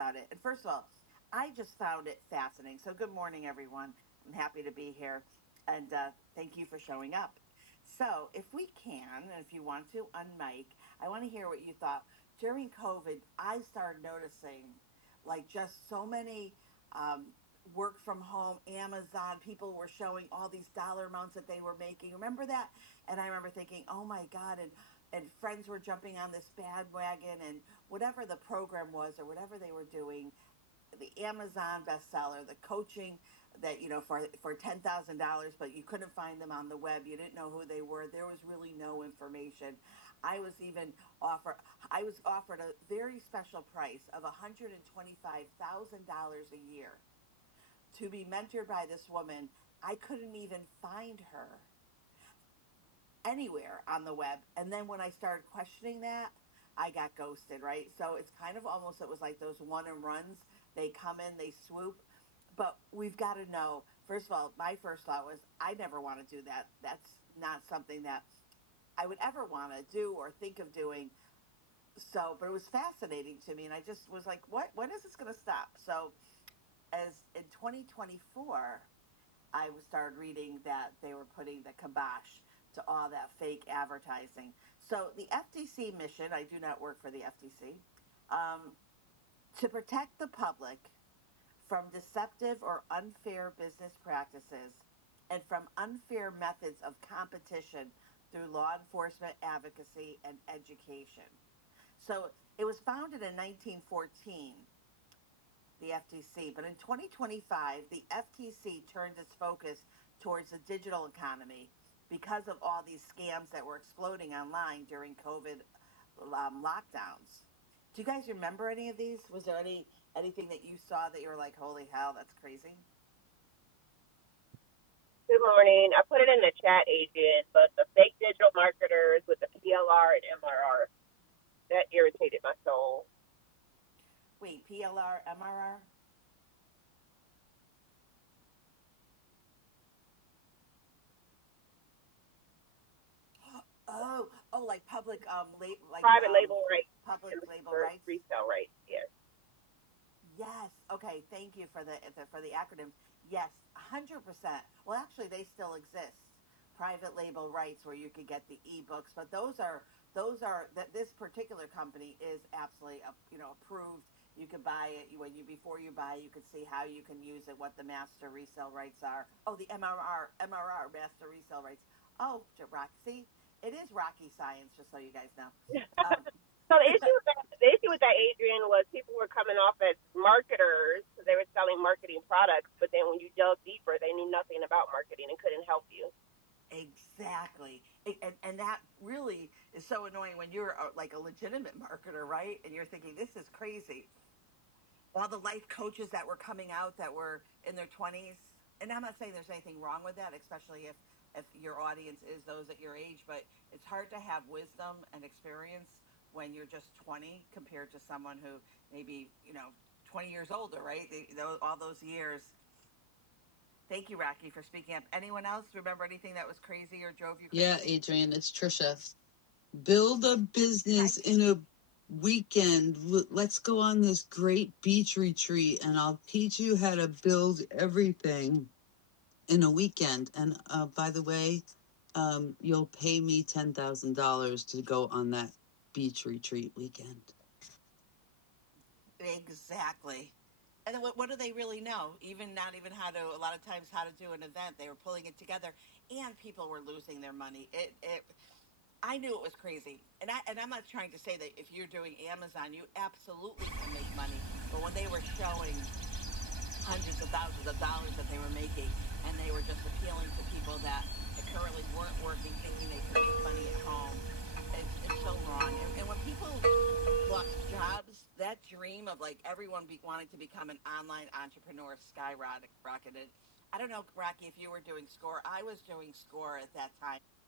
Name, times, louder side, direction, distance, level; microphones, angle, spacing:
voice 1, 0.0-4.0 4.2-5.2 5.7-7.3 7.6-14.8 15.2-16.6 16.9-17.3 17.7-30.5 30.9-47.0 47.6-49.5 49.8-51.6 52.2-52.3 53.2-62.2 62.6-68.2 69.0-71.3 72.0-76.3 76.9-78.9 79.5-87.8 88.3-88.7 89.5-90.8 91.7-94.7 95.3-101.3 101.8-104.7 105.8-111.7 112.1-117.4 117.9-122.8 134.4-135.9 143.4-146.5 147.1-148.0 150.2-152.9 153.2-156.1 156.8-159.9 160.1-164.0 164.4-171.8 172.2-173.3 173.6-175.5 176.0-176.2 176.9-177.1 186.7-194.1 195.1-198.4 198.8-200.9 201.3-203.4 203.8-205.9 206.3-208.6 208.9-209.7 210.1-212.5 213.9-217.9 221.0-221.4 239.2-240.3 240.9-248.6 249.0-255.9 256.8-266.6 267.2-273.3 273.7-277.2, right 5 dB, 50° right, 2.2 m, -42 dB
voice 2, 125.3-129.2 129.6-130.9 131.7-133.0 146.0-146.8 147.7-149.1 175.7-175.9 176.7-177.2 177.6-182.6 182.9-186.1, right 11 dB, 75° right, 1.1 m, -26 dB
voice 3, 217.5-219.1 219.7-221.6 222.1-228.7 229.5-231.6 232.1-235.5 235.9-237.2, left 9 dB, 60° left, 1.2 m, -30 dB
sound 1, 253.6-268.0, right 3 dB, 15° right, 1.0 m, -36 dB
omnidirectional pair, 2.3 m